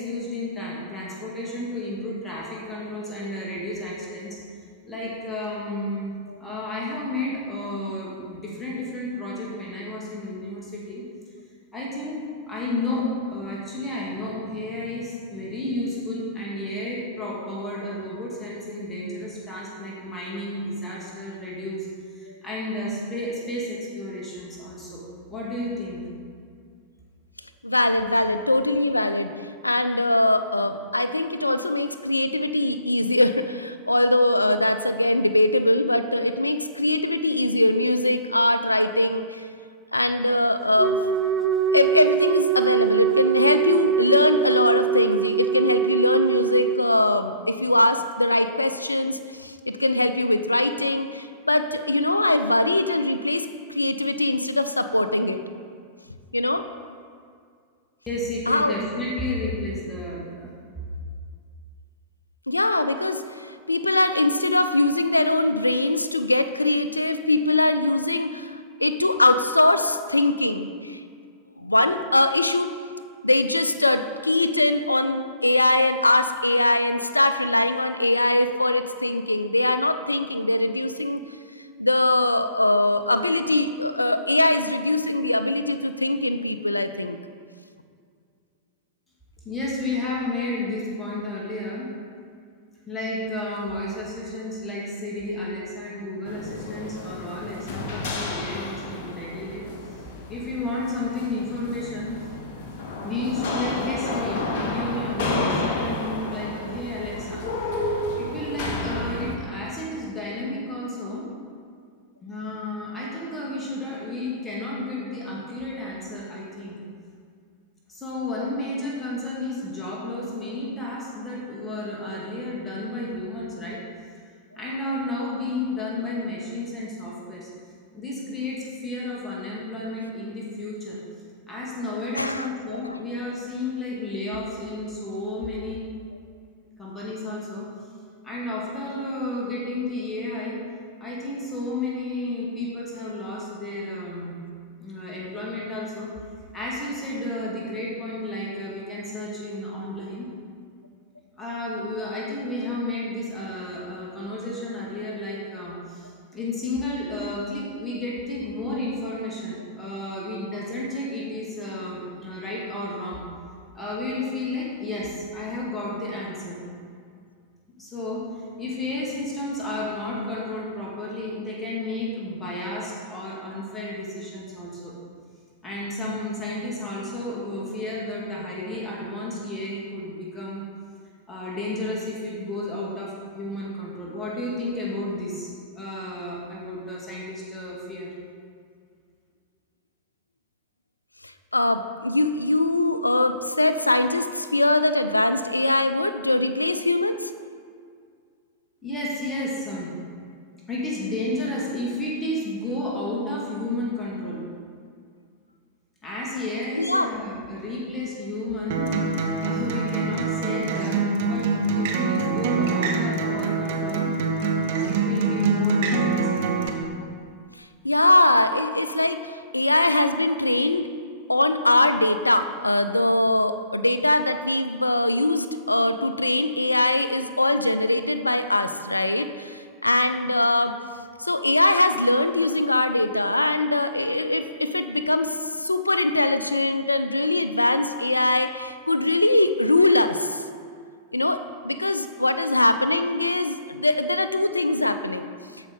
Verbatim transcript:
used in tra- transportation to improve traffic controls and uh, reduce accidents. Like um, uh, I have made uh, different different project when I was in university. I think I know, uh, actually, I know A I is very useful, and A I pro- powered uh, robots helps in dangerous tasks like mining, disaster reduce, and uh, space, space explorations also. What do you think? Valid, valid, totally valid. And uh, uh, I think it also makes creativity easier, although uh, that's again debatable, but uh, it makes creativity easier. Music, art, writing, and uh, uh, ev- everything is available. It can help you learn a lot of things. You- It can help you learn music uh, if you ask the right questions. It can help you with writing. But you know, I worry it will replace creativity instead of supporting it. You know Yes, it will how? definitely replace the. Yeah, because people are, instead of using their own brains to get creative, people are using it to outsource thinking. One uh, issue, they just uh, key it in on A I and ask A I and start relying on A I for its thinking. They are not thinking, they're reducing the uh, ability, uh, A I is reducing the ability to think in people, I think. Yes, we have made this point earlier. Like uh, voice assistants like Siri, Alexa, and Google Assistants are all examples of A I used in daily life. If you want something information, we used to like, hey Siri, give me updates, and like, hey Alexa. It will like, uh, it, as it is dynamic also, uh, I think uh, we should, uh, we cannot get the accurate answer, I think. So, one major concern is job loss. Many tasks that were earlier done by humans, right, and are now being done by machines and softwares. This creates fear of unemployment in the future. As nowadays also, we are seeing like layoffs in so many companies also. And after uh, getting the A I, I I think so many people have lost their um, uh, employment also. As you said, uh, the great point, like uh, we can search in online. Uh, w- I think we have made this uh, uh, conversation earlier. Like um, in single uh, click, we get the more information. Uh, we doesn't check it is um, uh, right or wrong. Uh, we will feel like yes, I have got the answer. So, if A I systems are not controlled properly, they can make biased or unfair decisions also. And some scientists also uh, fear that the highly advanced A I could become uh, dangerous if it goes out of human control. What do you think about this? Uh, about the scientist uh, fear? Uh, you you uh, said scientists fear that advanced A I would uh, replace humans. Yes, yes. Um, it is dangerous if it is go out of human control. As A I is Yeah, uh, replaced human, uh, we cannot say that. But if it is go out of our control, uh, it will be more dangerous, I think. yeah. It, it's like A I has been trained on our data. Uh, the data that we've uh, used uh, to train A I is all generated by us, right? And uh, so A I has learned using our data, and uh, i- if if it becomes super intelligent and really advanced, A I could really rule us. You know, because what is happening is there, there are two things happening.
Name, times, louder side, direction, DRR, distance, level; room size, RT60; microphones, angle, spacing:
voice 1, 0.0-4.4 4.8-6.1 6.4-11.0 11.7-12.2 12.5-21.9 22.1-25.0 25.3-26.0 28.1-28.2 58.1-60.5 89.4-91.9 92.9-99.7 100.3-102.2 103.0-107.4 108.2-111.3 112.2-116.8 117.9-123.8 124.6-127.5 127.9-131.0 131.5-135.8 136.8-137.7 138.2-140.6 141.0-144.3 144.8-146.1 146.5-150.3 151.4-163.2 163.7-166.6 167.8-174.9 175.6-180.7 181.3-188.1 198.8-199.9 200.7-204.4 206.0-214.1 214.8-216.7, left 1 dB, 10° left, -5 dB, 1.9 m, -32 dB
voice 2, 27.6-29.3 29.6-39.5 39.9-41.0 41.7-55.4 56.3-56.7 58.5-58.7 62.5-71.0 71.6-72.8 73.2-81.2 81.8-87.2 132.2-133.0 191.5-197.3 206.8-207.1 217.6-220.9 221.3-230.7 231.2-240.4 241.1-245.3, left 2 dB, 85° left, 11 dB, 0.4 m, -22 dB
Wind instrument woodwind instrument, 40.8-46.8, right 8 dB, 20° right, 0.4 m, -23 dB
sound 1, 96.3-109.4, left 2 dB, 50° left, 1.1 m, -31 dB
Acoustic guitar, 208.7-216.7, right 3 dB, 55° right, 0.9 m, -24 dB
13.5 x 5.2 x 3.9 m, 2.1 s
figure-of-eight pair, 90°, 0 cm